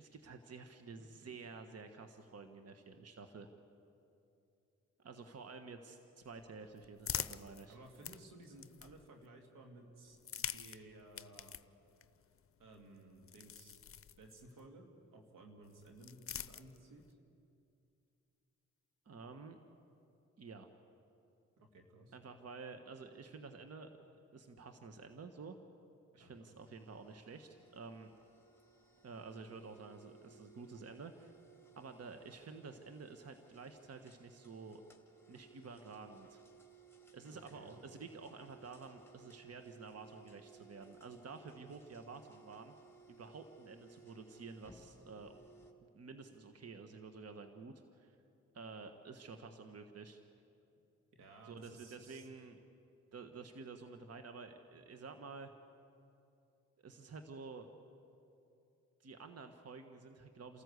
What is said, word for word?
Es gibt halt sehr viele sehr, sehr krasse Folgen in der vierten Staffel. Also vor allem jetzt zweite Hälfte, vierte Staffel, meine ich. Aber findest du, die sind alle vergleichbar mit der ähm, letzten Folge? Auch vor allem, wenn man das Ende mit einbezieht? Ähm, ja. Okay, gut. Einfach weil, also ich finde das Ende ist ein passendes Ende, so. Ich finde es auf jeden Fall auch nicht schlecht. Ähm, äh, also ich würde auch sagen, es ist ein gutes Ende. Aber da, ich finde, das Ende ist halt gleichzeitig nicht so, nicht überragend. Es ist aber auch, es liegt auch einfach daran, es ist schwer, diesen Erwartungen gerecht zu werden. Also dafür, wie hoch die Erwartungen waren, überhaupt ein Ende zu produzieren, was äh, mindestens okay ist, ich würde sogar sagen gut, äh, ist schon fast unmöglich. Ja. So, das, deswegen, das, das spielt da so mit rein, aber ich sag mal, es ist halt so, die anderen Folgen sind halt, glaube ich,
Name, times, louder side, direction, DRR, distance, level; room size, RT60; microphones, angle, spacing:
voice 1, 0.0-3.5 5.0-7.8 19.0-19.6 20.4-20.7 22.1-23.9 24.3-25.6 26.2-28.1 29.0-31.3 31.8-34.8 35.3-36.4 37.1-42.7 43.1-45.3 45.8-48.2 48.5-50.2 51.4-52.6 53.1-55.5 56.8-57.7 59.0-60.6, right 4 dB, 50° right, 6 dB, 1.4 m, -51 dB
voice 2, 1.0-1.3 7.7-11.6 12.6-13.8 14.2-17.0 21.6-22.1 26.1-26.6 37.3-37.8 51.1-52.3, right 2 dB, 85° right, 3 dB, 2.6 m, -57 dB
sound 1, 6.2-9.3 10.1-14.7 15.6-17.1, left 8 dB, 45° left, 0.7 m, -47 dB
sound 2, 26.6-45.7, right 5 dB, 5° left, 2.6 m, -62 dB
28.5 x 14.0 x 8.2 m, 2.7 s
supercardioid pair, 55°, 32 cm